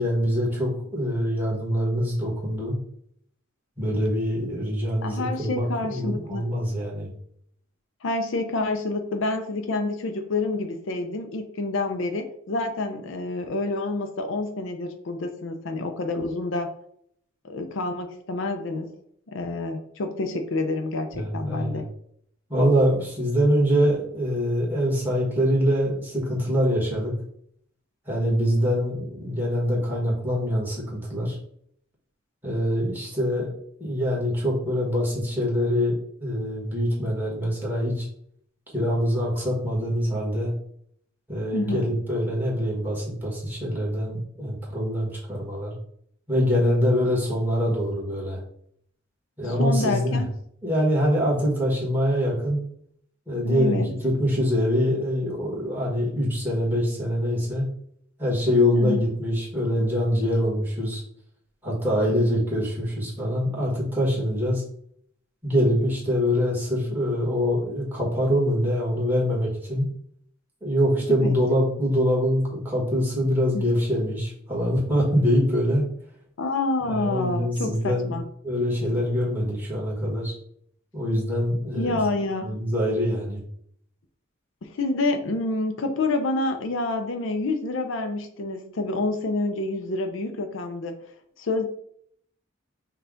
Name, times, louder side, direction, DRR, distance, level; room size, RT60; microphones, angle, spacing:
voice 1, 0.0-2.8 3.8-7.1 21.1-21.8 22.5-27.1 28.1-31.4 32.4-33.5 33.8-38.1 38.7-40.5 41.3-45.7 46.3-48.4 49.4-50.2 50.6-52.6 53.3-57.7 58.2-61.0 61.6-64.6 65.4-69.9 70.6-75.8 76.8-78.1 78.4-80.3 80.9-82.0 82.4-83.4, equal, 10° right, -5 dB, 1.5 m, -24 dB
voice 2, 5.0-6.5 8.0-16.7 17.4-18.9 19.3-21.9 41.5-41.9 49.4-50.3 53.5-53.9 58.7-59.0 71.1-71.4 73.5-73.7 76.4-78.2 81.8-82.7 84.6-91.0 91.4-91.7, left 2 dB, 65° left, 6 dB, 0.5 m, -28 dB
5.6 x 2.4 x 3.7 m, 0.67 s
head